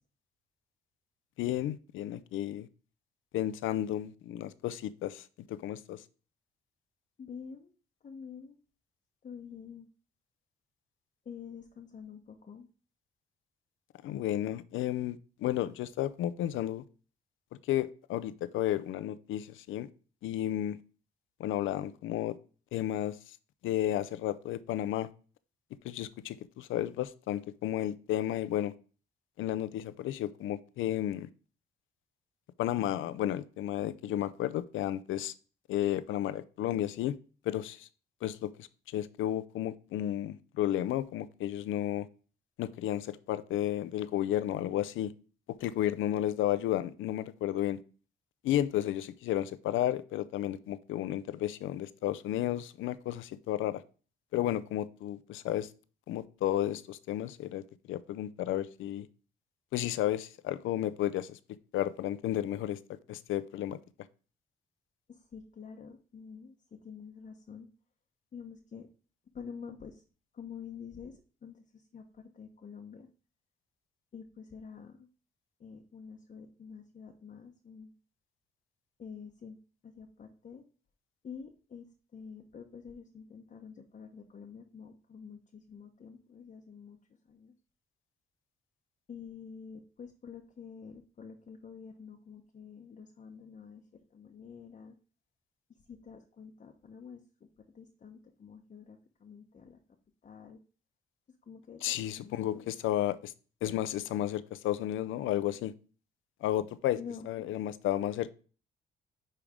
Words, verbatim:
Bien, bien, aquí pensando unas cositas. ¿Y tú cómo estás? Bien, también estoy eh, descansando un poco. Ah, bueno, em, bueno, yo estaba como pensando, porque ahorita acabo de ver una noticia, ¿sí? Y mm, bueno, hablaban como temas de hace rato de Panamá. Y pues yo escuché que tú sabes bastante como el tema y bueno, en la noticia apareció como que mm, Panamá, bueno, el tema de que yo me acuerdo que antes eh, Panamá era Colombia, sí, pero s- pues lo que escuché es que hubo como un problema o como que ellos no, no querían ser parte de- del gobierno o algo así, o que el gobierno no les daba ayuda, no me recuerdo bien. Y entonces ellos se quisieron separar, pero también como que hubo una intervención de Estados Unidos, una cosa así toda rara. Pero bueno, como tú pues sabes como todos estos temas, era, te quería preguntar a ver si pues si sabes algo, me podrías explicar para entender mejor esta, este problemática. Sí, claro, y sí tienes razón. Digamos que Panamá, pues, como bien dices, antes hacía parte de Colombia y pues era eh, una, ciu- una ciudad más, un- eh, sí, hacía parte. Y este, pero pues ellos se intentaron separar de Colombia como por muchísimo tiempo, desde hace muchos años. Y pues por lo que, por lo que el gobierno como que los abandonaba de cierta manera. Y si te das cuenta, Panamá es súper distante como geográficamente a la capital. Es como que ellos Sí, supongo que no, estaba, es, es más, está más cerca a Estados Unidos, ¿no? O algo así. A otro país que no, estaba, era más, estaba más cerca.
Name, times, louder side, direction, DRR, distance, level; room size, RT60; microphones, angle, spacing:
voice 1, 1.4-2.7 3.3-6.0 14.0-16.8 17.7-19.9 20.2-20.8 21.4-22.4 22.7-23.2 23.6-25.1 25.8-28.7 29.4-31.3 32.6-35.3 35.7-37.1 37.5-37.9 38.2-42.1 42.6-45.1 45.6-47.8 48.4-53.8 54.3-55.7 56.1-59.1 59.7-61.4 61.7-62.8 63.1-63.8 101.8-103.3 103.6-105.7 106.4-107.0 107.3-108.3, left 12 dB, 80° left, 15 dB, 0.5 m, -32 dB
voice 2, 7.2-7.7 8.0-8.6 9.2-9.9 11.2-12.7 65.1-67.7 68.3-68.9 69.3-70.0 70.3-73.1 74.1-75.1 75.6-77.9 79.0-80.6 81.2-81.9 82.1-87.0 87.2-87.5 89.1-95.0 95.7-99.8 100.2-100.6 101.4-102.6 106.9-107.5, left 6 dB, 40° left, 2 dB, 0.9 m, -48 dB
9.8 x 3.5 x 3.6 m, 0.38 s
cardioid pair, 90°, 20 cm